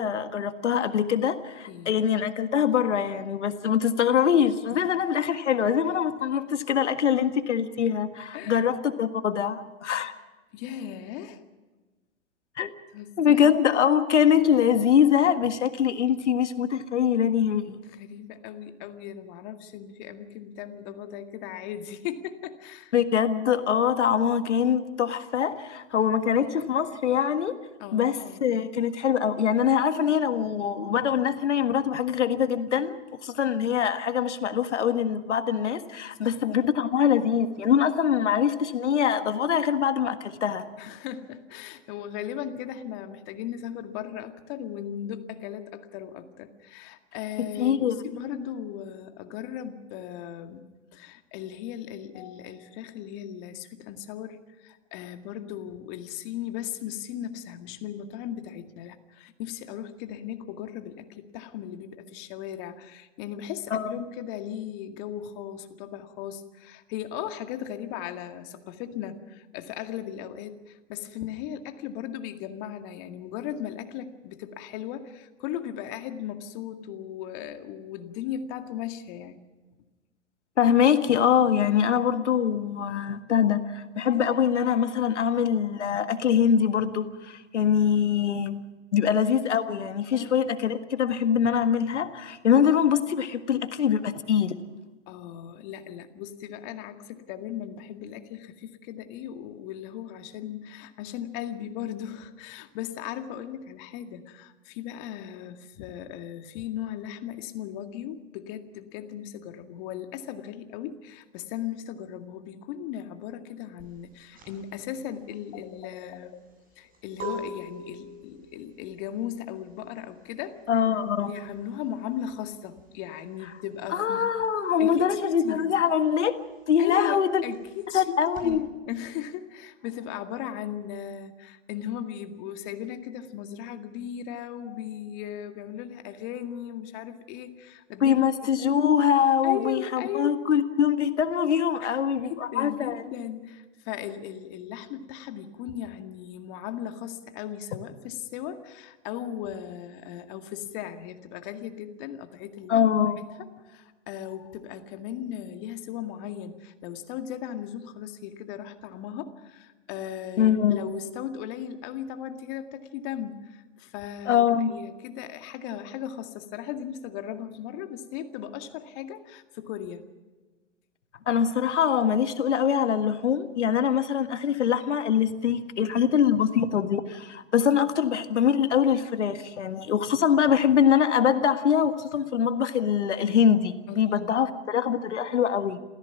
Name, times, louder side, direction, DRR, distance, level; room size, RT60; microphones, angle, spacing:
voice 1, 0.0-10.1 12.6-12.7 13.2-17.8 22.9-27.6 27.9-32.9 33.2-40.7 47.4-48.0 63.7-63.9 80.6-88.6 88.9-94.6 120.7-121.3 123.9-126.4 126.7-127.4 127.9-128.7 138.0-143.0 152.7-153.3 160.4-160.8 164.2-164.7 171.3-185.8, left 8 dB, 75° left, 10 dB, 1.7 m, -23 dB
voice 2, 1.7-2.0 3.5-3.6 4.7-4.9 8.3-8.6 10.5-11.4 12.9-13.5 17.9-22.9 27.8-28.5 36.2-36.4 40.8-79.4 89.0-89.1 90.1-90.4 95.1-116.4 116.8-120.6 121.2-124.2 124.8-125.6 126.8-138.3 139.4-140.4 141.8-142.0 142.3-152.8 153.4-170.1 183.9-184.7, left 10 dB, 45° left, 7 dB, 2.1 m, -37 dB
sound 1, 113.8-124.0 124.3-128.5, left 1 dB, 25° right, 7.7 m, -42 dB
28.0 x 16.0 x 6.0 m, 1.2 s
hypercardioid pair, 105°, 36 cm